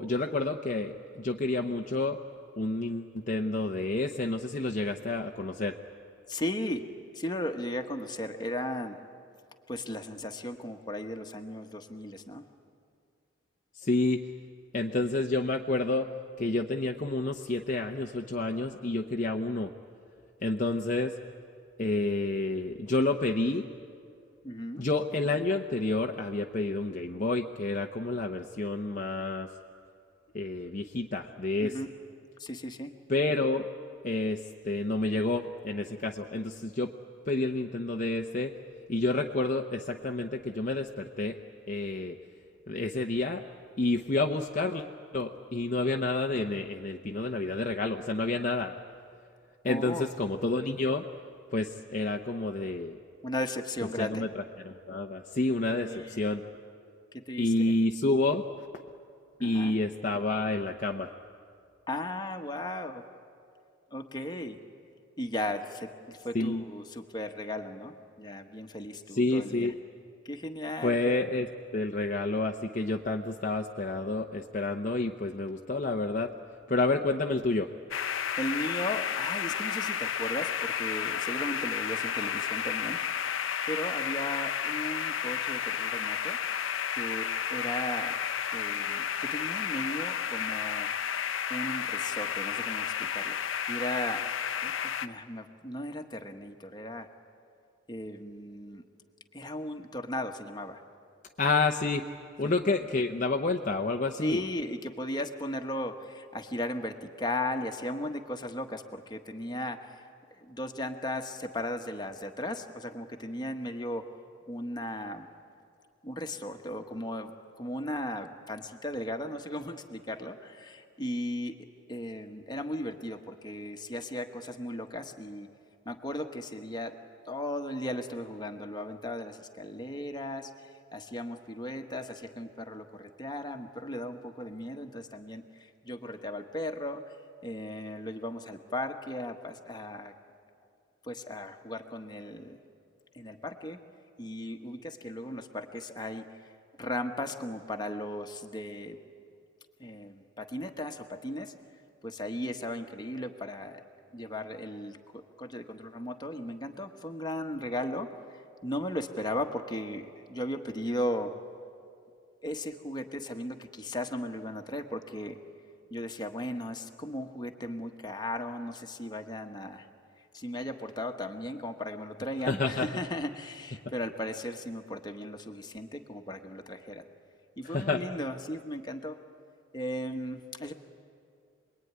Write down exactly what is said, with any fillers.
Yo recuerdo que yo quería mucho un Nintendo D S, no sé si los llegaste a conocer. Sí, sí lo llegué a conocer. Era pues la sensación como por ahí de los años dos mil, ¿no? Sí, entonces yo me acuerdo que yo tenía como unos siete años, ocho años y yo quería uno. Entonces eh, yo lo pedí. Uh-huh. Yo el año anterior había pedido un Game Boy, que era como la versión más eh, viejita de ese. Uh-huh. Sí, sí, sí. Pero este, no me llegó en ese caso. Entonces yo pedí el Nintendo D S y yo recuerdo exactamente que yo me desperté eh, ese día y fui a buscarlo y no había nada de, de, en el pino de Navidad de regalo. O sea, no había nada. Entonces, oh. como todo niño, pues era como de... Una decepción o sea, grande. No me trajeron nada. Sí, una decepción. Qué triste. Y subo y Ajá. estaba en la cama. Ah, wow. Ok. Y ya se, fue sí. tu súper regalo, ¿no? Ya bien feliz tú. Sí, sí. Día. Qué genial. Fue este, el regalo así que yo tanto estaba esperado, esperando y pues me gustó, la verdad. Pero a ver, cuéntame el tuyo. El mío, ay, es que no sé si te acuerdas, porque seguramente lo veías en televisión también, pero había un coche de control remoto que era, eh, que tenía en medio como un resorte, no sé cómo explicarlo. Y era, no era Terrenator, era, eh, era un tornado, se llamaba. Ah, sí, uno que, que daba vuelta o algo así. Sí, y que podías ponerlo a girar en vertical y hacía un montón de cosas locas porque tenía dos llantas separadas de las de atrás, o sea, como que tenía en medio una un resorte o como, como una pancita delgada, no sé cómo explicarlo, y eh, era muy divertido porque sí hacía cosas muy locas y me acuerdo que ese día todo el día lo estuve jugando, lo aventaba de las escaleras, hacíamos piruetas, hacía que mi perro lo correteara, a mi perro le daba un poco de miedo, entonces también yo correteaba al perro, eh, lo llevamos al parque a, a, pues a jugar con él en el parque y ubicas que luego en los parques hay rampas como para los de eh, patinetas o patines, pues ahí estaba increíble para llevar el co- coche de control remoto y me encantó, fue un gran regalo, no me lo esperaba porque yo había pedido ese juguete sabiendo que quizás no me lo iban a traer porque yo decía, bueno, es como un juguete muy caro, no sé si vayan a, si me haya portado tan bien como para que me lo traigan, pero al parecer sí me porté bien lo suficiente como para que me lo trajeran. Y fue muy lindo, sí, me encantó. Eh,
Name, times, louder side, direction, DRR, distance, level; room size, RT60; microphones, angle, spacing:
voice 1, 0.0-2.2 2.6-5.8 13.7-14.3 14.7-16.1 16.4-19.7 20.4-21.2 21.8-23.6 24.8-29.5 30.3-31.7 33.1-33.7 34.0-36.9 37.3-38.5 38.9-41.4 41.7-42.2 42.7-43.4 43.8-44.9 45.1-48.8 49.6-51.0 51.5-53.0 54.0-56.4 57.4-58.4 59.4-61.1 66.3-66.6 69.1-69.7 70.8-76.3 76.7-77.7 101.4-102.1 102.4-104.4 172.4-172.9 177.6-178.0, left 2 dB, 40° left, 2 dB, 0.8 m, -29 dB
voice 2, 6.3-6.8 7.1-9.0 9.7-12.4 24.4-24.9 31.6-31.9 32.4-32.9 49.7-50.1 53.2-54.2 55.7-56.3 57.1-57.7 59.4-59.7 61.9-63.0 63.9-64.6 65.2-69.7 70.2-71.0 78.4-83.4 83.7-86.4 86.9-88.2 88.5-90.9 91.5-93.4 93.7-94.2 94.6-97.1 97.9-98.8 99.3-100.8 102.4-102.6 104.2-110.0 110.3-114.0 114.5-115.3 116.0-117.3 117.6-121.6 121.9-125.5 125.8-126.9 127.2-137.2 137.4-140.1 141.0-142.6 143.1-143.8 144.2-146.3 146.8-149.0 149.8-151.5 152.0-153.8 154.1-161.3 162.4-165.4 165.9-169.9 170.3-177.0 177.6-179.2 179.7-180.7, left 1 dB, 20° left, 4 dB, 1.3 m, -36 dB
sound 1, 77.9-95.1, left 8 dB, 85° left, 0.8 m, -32 dB
27.5 x 21.5 x 9.6 m, 2.4 s
head